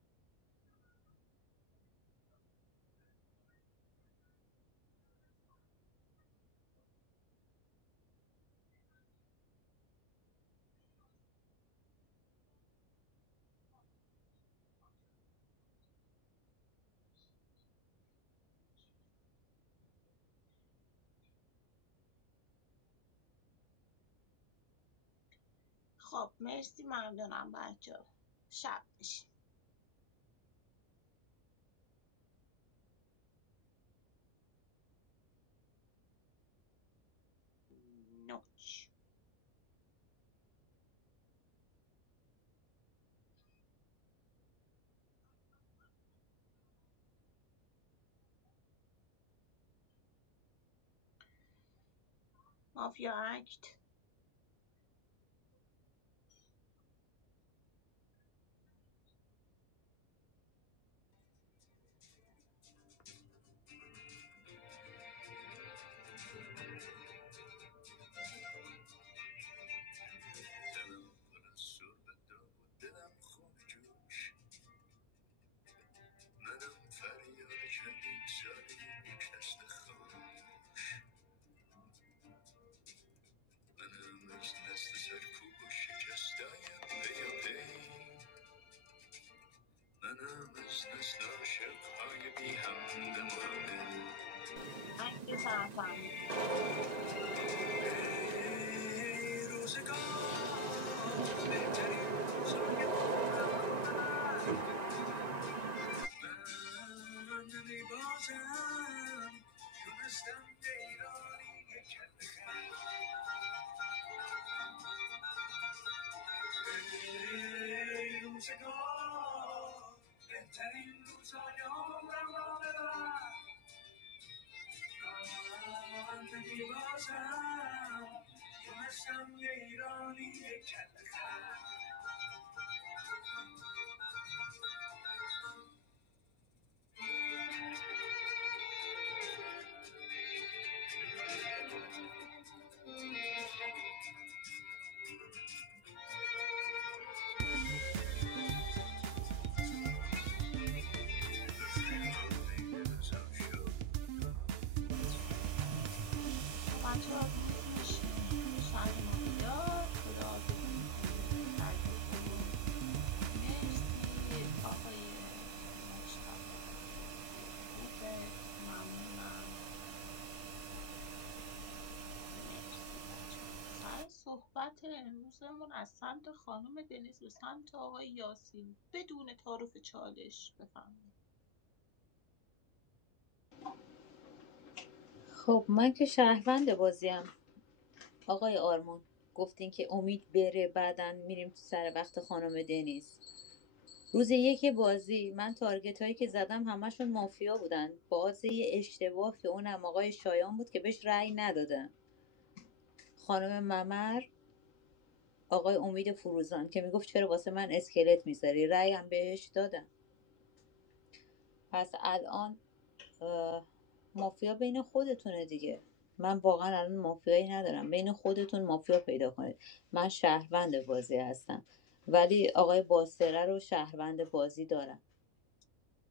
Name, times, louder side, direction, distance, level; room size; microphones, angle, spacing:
voice 1, 26.0-28.0 28.5-29.2 37.7-38.9 52.7-53.8 95.0-96.1 156.7-161.3 161.6-162.5 163.3-167.5 167.7-168.3 168.6-169.6 172.3-172.8 173.1-181.1, left 7 dB, 45° left, 1.0 m, -46 dB
voice 2, 62.0-62.3 62.6-72.5 72.8-74.9 75.7-81.2 81.7-83.1 83.8-89.6 90.0-135.8 136.9-154.5 154.9-155.4 155.9-156.2, left 7 dB, 90° left, 1.3 m, -45 dB
Wind / Rain, 94.6-106.0, right 3 dB, 30° right, 1.0 m, -38 dB
sound 1, 147.4-164.9, right 10 dB, 65° right, 0.6 m, -39 dB
sound 2, 154.9-174.1, right 4 dB, 80° right, 1.5 m, -46 dB
voice 3, 183.5-187.3 188.0-189.0 189.4-193.6 193.9-201.9 203.2-204.3 205.5-209.9 211.7-212.6 213.0-213.6 214.1-215.8 216.2-221.6 222.1-225.0, left 7 dB, 65° left, 1.2 m, -33 dB
4.3 x 3.2 x 3.0 m
omnidirectional pair, 1.5 m